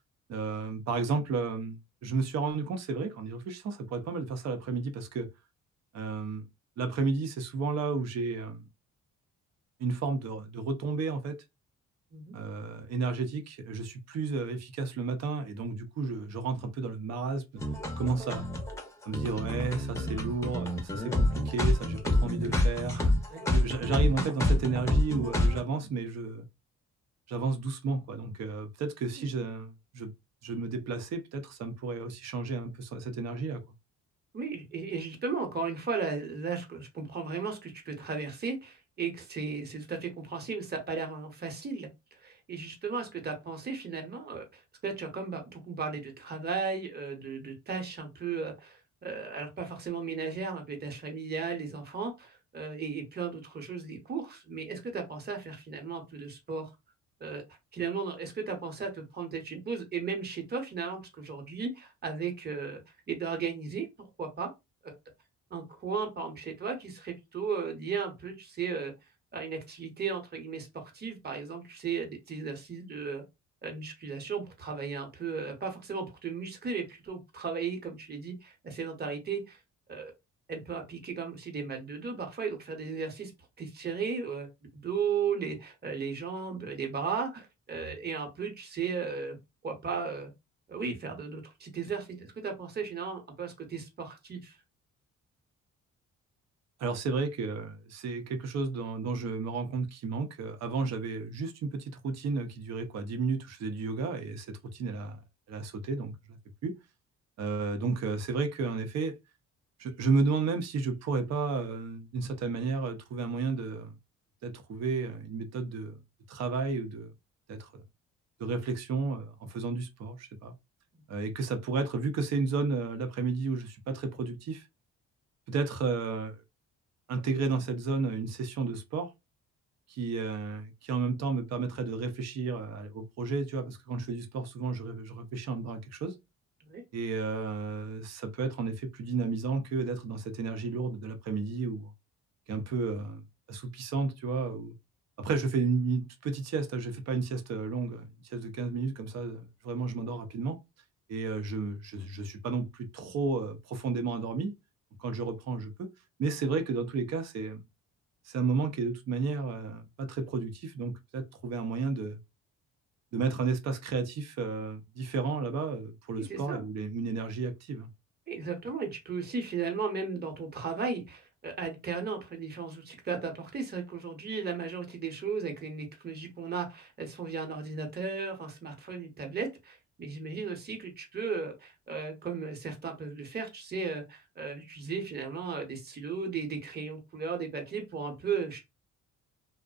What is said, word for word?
Hem, par exemple, hem, je me suis rendu compte, c'est vrai qu'en y réfléchissant, ça pourrait être pas mal de faire ça l'après-midi parce que, hem, l'après-midi, c'est souvent là où j'ai, hem, une forme de re de retombée, en fait, Mmh mh. heu, énergétique. Je suis plus, heu, efficace le matin et donc du coup, je je rentre un peu dans le marasme. Je commence à à me dire: «Ouais, ça c'est lourd, heu, ça c'est compliqué, ça j'ai pas trop envie de le faire». D'accord. J'a j'arrive en fait dans cette énergie où, heu, j'avance mais je j'avance doucement quoi donc heu, peut-être que si Mmh. je je je me déplaçais, peut-être ça me pourrait aussi changer un peu ce cette énergie-là, quoi. Oui et et justement, encore une fois, là là, je je comprends vraiment ce que tu peux traverser et que c'est c'est tout à fait compréhensible, ça a pas l'air, heu, facile et justement, est-ce que tu as pensé finalement, heu, parce que là, tu as quand même ba beaucoup parlé de travail, heu, de de tâches un peu, heu heu, alors pas forcément ménagères, un peu les tâches familiales, les enfants, heu et et plein d'autres choses, des courses, mais est-ce que tu as pensé à faire finalement un peu de sport? Heu, finalement, est-ce que tu as pensé à te prendre peut-être une pause et même chez toi finalement? Parce qu'aujourd'hui avec, heu et d'organiser, pourquoi pas, heu, un coin, par exemple, chez toi qui serait plutôt, heu, lié un peu, tu sais, heu, à une activité entre guillemets «sportive», par exemple, tu sais, des petits exercices de, heu, musculation pour travailler un peu, heu, pas forcément pour te muscler, mais plutôt pour travailler, comme tu l'as dit, la sédentarité, heu, elle peut impliquer quand même aussi des mal de dos parfois et donc faire des exercices pour t'étirer, heu, le dos, les, heu, les jambes, les bras, heu et un peu, tu sais, heu, pourquoi pas, heu, oui, faire de d'autres petits exercices. Est-ce que tu as pensé finalement un peu à ce côté sportif? Alors c'est vrai que c'est quelque chose dont dont je me rends compte qui manque, heu, avant j'avais juste une petite routine qui durait quoi dix minutes où je faisais du yoga et cette routine elle a elle a sauté donc je la fais plus. Heu, donc heu, c'est vrai qu'en effet, je je me demande même si je pourrais pas, heu, d'une certaine manière, heu, trouver un moyen de peut-être trouver, heu, une méthode de de travail ou de peut-être, heu, de réflexion, heu, en faisant du sport, je sais pas. Heu et que ça pourrait être vu que c'est une zone, heu, l'après-midi où je suis pas très productif, peut-être, heu, intégrer dans cette zone, une session de sport qui, heu, qui en même temps me permettrait de réfléchir, heu, au projet, tu vois? Parce que quand je fais du sport souvent je ré je réfléchis en même temps à quelque chose Oui. et heu, ça peut être en effet plus dynamisant que d'être dans cette énergie lourde de l'après-midi ou qui est un peu, heu, assoupissante, tu vois? Ou après je fais une une toute petite sieste, hein, je fais pas une sieste, heu, longue, une sieste de quinze minutes comme ça, heu, vraiment je m'endors rapidement et heu, je je je suis pas non plus trop, heu, profondément endormi. Donc quand je reprends, je peux. Mais c'est vrai que dans tous les cas, c'est c'est un moment qui est de toute manière, heu, pas très productif donc peut-être trouver un moyen de de mettre un espace créatif, heu, différent là-bas, heu, pour le Oui, c'est sport et ça. où il y a une énergie active. Exactement et tu peux aussi finalement même dans ton travail, heu, alterner entre les différents outils que tu as apportés. C'est vrai qu'aujourd'hui la majorité des choses avec les les technologies qu'on a, elles sont via un ordinateur, un smartphone, une tablette. Mais j'imagine aussi que tu peux, heu heu, comme certains peuvent le faire, tu sais, heu heu, utiliser finalement, heu, des stylos, des des crayons de couleur, des papiers pour un peu,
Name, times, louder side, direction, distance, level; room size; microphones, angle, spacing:
voice 1, 0.3-5.3 5.9-6.5 6.8-8.7 9.8-11.4 12.3-17.6 18.0-18.4 19.1-23.1 23.5-26.5 27.3-30.1 30.4-33.6 96.8-105.2 105.5-106.7 107.4-109.1 109.8-114.0 114.4-116.0 116.3-117.1 117.5-117.8 118.4-120.5 121.1-124.6 125.5-126.4 127.1-129.1 129.9-136.1 136.9-141.9 142.5-144.8 145.2-150.6 151.1-154.5 155.0-155.9 156.2-157.6 158.2-162.2 163.1-167.9, right 4 dB, 60° right, 0.6 m, -32 dB
sound 1, 17.6-25.6, left 1 dB, 10° left, 0.6 m, -27 dB
voice 2, 34.3-56.7 57.2-57.4 57.7-62.8 63.1-64.5 64.8-65.0 65.5-68.9 69.3-73.2 73.6-79.6 79.9-80.1 80.5-83.3 83.6-84.5 84.7-89.4 89.6-90.3 90.7-94.6 120.9-121.0 136.6-136.8 166.2-166.6 168.3-188.6, right 5 dB, 35° right, 0.9 m, -35 dB
2.5 x 2.1 x 2.3 m
cardioid pair, 90°, 30 cm